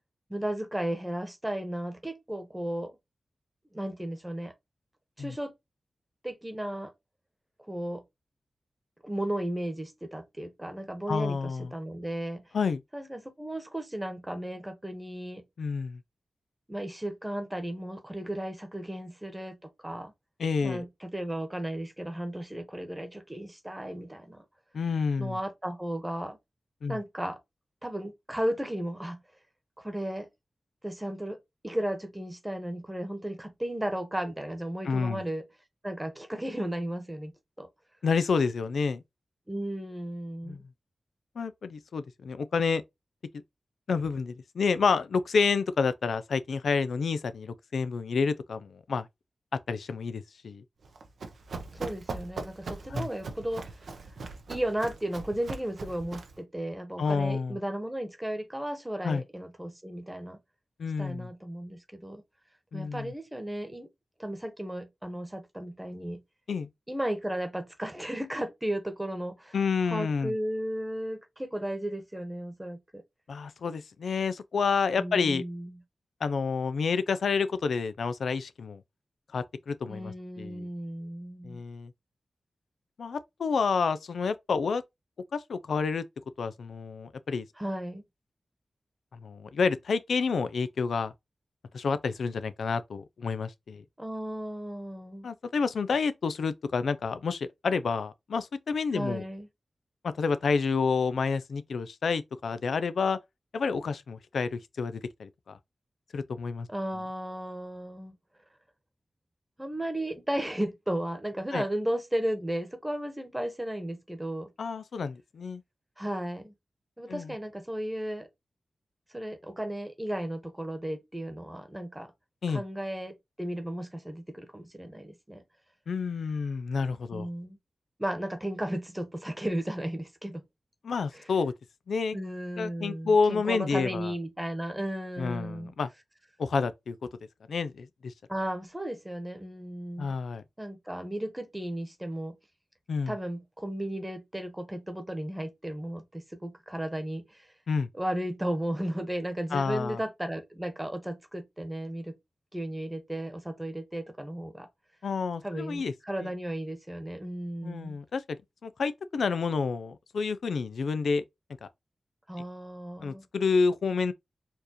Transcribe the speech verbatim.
無駄遣い減らしたいなって、結構こう、なんて言うんでしょうね、うん。抽象的な、こう、ものをイメージしてたっていうか、なんかぼんやりとしてあたので、あ、はい。確かにそこも少しなんか明確に、うん。ま、いっしゅうかんあたりもうこれぐらい削減するとか、えま、え。例えばわかんないですけど、半年でこれぐらい貯金したいみたいなうーん。のはあった方が、うん。なんか、多分買う時にも、あ、これ、私ちゃんといくら貯金したいのに、これほんとに買っていいんだろうかみたいな感じで思いとどまうん。る、なんかきっかけにもなりますよね、きっと。なりそうですよね。うーん。うん。ま、やっぱりそうですよね。お金的な部分でですね、まあ、ろくせんえんとかだったら最近流行りのニーサにろくせんえんぶん入れるとかも、まあ、あったりしてもいいですし。そうですよね。なんかそっちのはい。方がよっぽどいいよなっていうのは個人的にもすごい思ってて、やっぱおあ金無あ。駄なものに使うよりかは、将はい。来への投資みたいな、うーしたいなん。と思うんですけど、でもやっぱあれうん。ですよね、い多分さっきもあの、おっしゃってたみたいに、ええ。今いくらやっぱ使ってるかっていうところのうー把ん。握、結構大事ですよね、おそらく。まあ、そうですね。そこはうーやっぱり、ん。あの、見える化されることで、なおさら意識も変わってくるとうー思いますし、えん。え。ま、あとは、そのやっぱおやお菓子を買われるってことは、その、やっぱりはい。あの、いわゆる体型にも影響が、ま、多少あったりするんじゃないかなと思いまして。ああ。まあ、例えばそのダイエットをするとか、なんかもしあれば、ま、そういった面でも、はい。ま、例えば体重をマイナスにキロしたいとかであれば、やっぱりお菓子も控える必要が出てきたりとかすると思いますし。ああ。あんまりダイエットは、なんか普はい。段運動してるんで、そこはあんま心配してないんですけど。ああ、そうなんですね。はい。でも確かうん。になんかそういう、それ、お金以外のところでっていうのは、なんかええ。考えてみれば、もしかしたら出てくるかもしれないですね。うーん、なるほど。うん。ま、なんか添加物ちょっと避けるじゃないですけど。まあ、そうですうね。が、健ーん、康の面健康のためにで言えばみたいな、ううーん、ん。ま、お肌っていうことですかね、ででしたら。ああ、そうですよね。うーん。はい。なんかミルクティーにしても、うん。多分コンビニで売ってるこうペットボトルに入ってるものってすごく体にうん。悪いと思うので、なんか自分でああ。だったら、なんかお茶作ってね、ミル牛乳入れて、お砂糖入れてとかの方が、ああ、それもいい多分ですね。体にはいいですよね。うーん。うん、確かに、その買いたくなるものを、そういう風に自分でなんか、あいあの、あ。作る方面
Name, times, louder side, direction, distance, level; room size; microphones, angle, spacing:
voice 1, 0.3-2.9 3.7-4.5 5.2-5.5 6.2-6.9 7.7-8.0 9.0-12.4 12.9-15.4 16.7-20.1 20.6-24.4 25.2-26.4 26.9-27.4 27.8-29.2 29.8-30.3 30.8-31.4 31.6-35.4 35.8-37.7 39.5-40.6 51.7-53.7 54.5-60.4 61.0-62.2 62.7-63.9 64.2-66.2 66.9-69.6 69.9-73.0 75.0-75.8 79.9-81.6 87.6-88.0 94.0-95.3 98.9-99.5 106.7-108.2 109.6-114.5 116.0-116.5 117.0-118.3 119.1-122.1 122.5-125.4 127.1-127.6 128.0-130.4 131.1-131.3 132.1-135.7 138.3-140.2 140.6-142.3 143.1-147.5 147.9-152.2 152.5-154.7 155.4-158.0 162.3-163.3, right 1 dB, 15° right, 1.1 m, -34 dB
voice 2, 11.1-11.7 12.5-12.8 15.6-16.0 20.4-20.8 24.7-25.4 26.8-27.0 34.8-35.2 38.0-39.0 40.4-40.6 41.4-42.8 43.9-49.1 49.7-50.6 52.9-53.1 57.0-57.6 59.0-59.2 60.8-61.3 62.7-63.1 66.5-66.7 69.5-70.4 73.3-75.4 76.2-78.8 79.3-80.7 81.4-81.9 83.0-84.8 85.3-86.0 86.4-87.5 89.1-91.1 91.7-93.8 95.2-99.2 100.0-103.2 103.5-105.6 106.1-106.7 111.5-111.6 114.6-115.6 117.1-117.3 122.4-122.6 125.9-127.3 130.8-131.5 131.9-132.2 132.6-134.1 135.2-135.9 136.4-137.0 137.5-138.1 140.0-140.4 142.9-143.1 147.7-147.9 149.5-150.0 155.0-155.9 157.6-158.2 158.6-161.2 161.6-161.7 163.0-164.1, left 5 dB, 90° left, 0.4 m, -29 dB
Run, 50.8-56.4, right 3 dB, 85° right, 0.8 m, -40 dB
4.4 x 2.6 x 2.9 m
cardioid pair, 55°, 0 cm